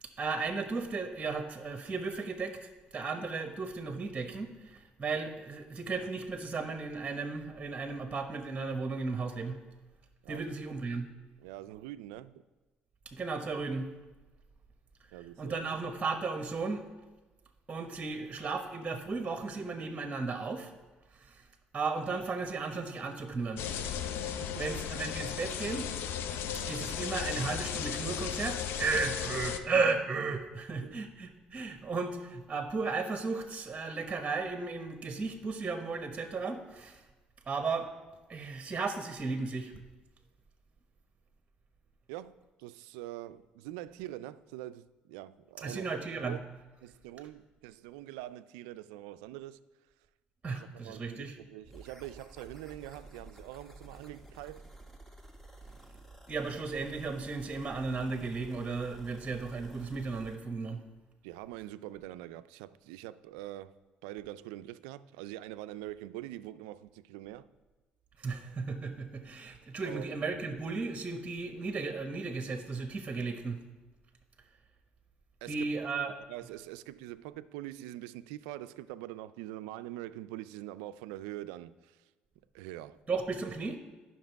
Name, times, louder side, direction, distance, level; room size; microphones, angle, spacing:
voice 1, 0.2-9.6 10.3-11.1 13.0-13.9 15.4-16.8 17.7-20.7 21.1-21.5 21.7-23.6 24.6-25.9 26.7-37.0 37.5-37.9 38.3-39.7 45.6-46.4 50.4-51.4 56.3-60.8 68.2-73.6 75.5-76.1 83.1-83.8, right 4 dB, 30° right, 1.0 m, -35 dB
voice 2, 11.4-12.4 15.1-15.6 24.4-24.8 30.7-31.0 42.1-46.4 46.8-49.6 50.5-54.6 61.2-63.7 64.0-67.5 69.8-70.1 75.4-75.9 76.3-82.1 82.5-83.0, right 14 dB, 85° right, 0.3 m, -44 dB
sound 1, 23.6-29.6, left 8 dB, 70° left, 0.6 m, -35 dB
sound 2, 51.6-60.4, right 2 dB, 5° left, 1.5 m, -52 dB
9.2 x 5.9 x 4.5 m
supercardioid pair, 65°, 4 cm